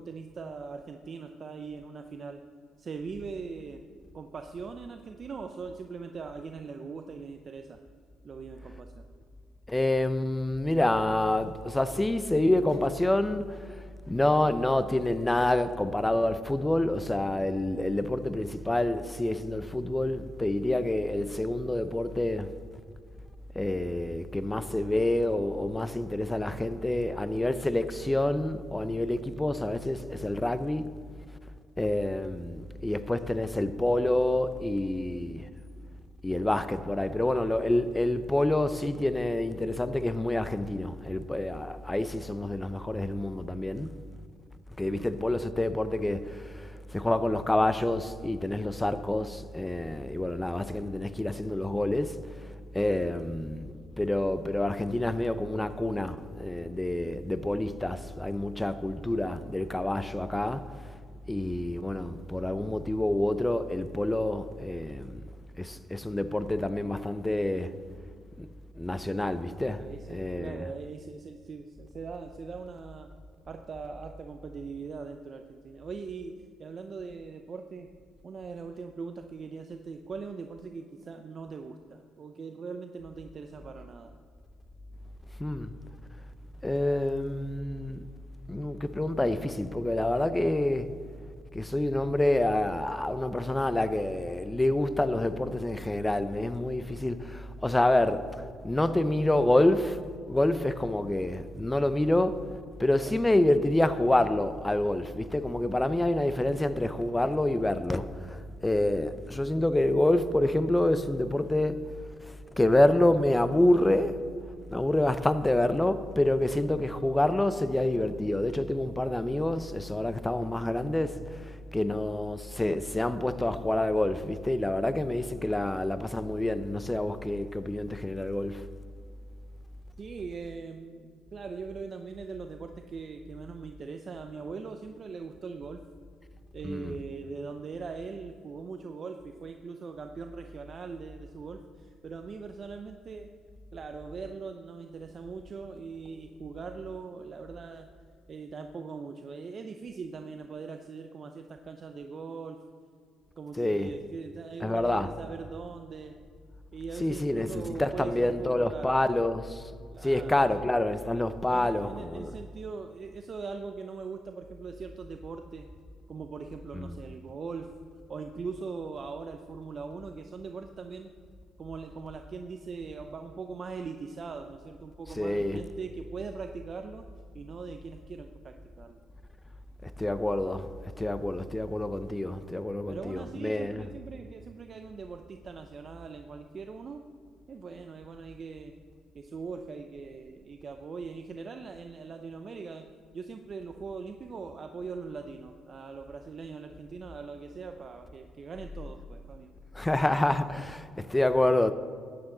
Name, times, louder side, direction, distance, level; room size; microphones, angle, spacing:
voice 1, 0.0-2.4 2.8-3.8 4.1-7.8 8.2-9.0 30.1-30.3 44.8-45.0 53.1-53.2 69.8-73.1 73.5-77.9 78.2-84.1 92.0-92.5 92.7-93.0 102.4-102.5 102.9-103.1 130.0-135.8 136.5-143.3 143.7-147.9 148.3-152.6 153.4-156.2 156.7-159.0 159.9-160.7 161.5-165.7 166.1-167.7 168.1-171.1 171.6-177.1 177.3-179.0 182.9-187.0 187.5-188.7 189.1-199.5, right 5 dB, 45° right, 0.6 m, -41 dB
voice 2, 9.7-13.7 14.1-22.5 23.5-30.9 31.8-35.5 36.2-44.0 44.8-52.2 52.7-60.6 61.3-65.2 65.6-67.7 68.4-68.5 68.8-70.6 85.4-85.7 86.6-88.0 88.5-90.9 91.5-100.0 100.3-102.4 102.8-111.9 112.2-114.2 114.7-128.6 136.6-137.0 153.6-153.9 154.6-155.1 157.0-159.7 160.0-162.3 166.7-167.0 175.2-175.6 179.8-180.7 181.0-183.9 199.7-201.7, left 1 dB, 10° left, 0.6 m, -27 dB
14.0 x 9.6 x 3.9 m
cardioid pair, 100°, 0 cm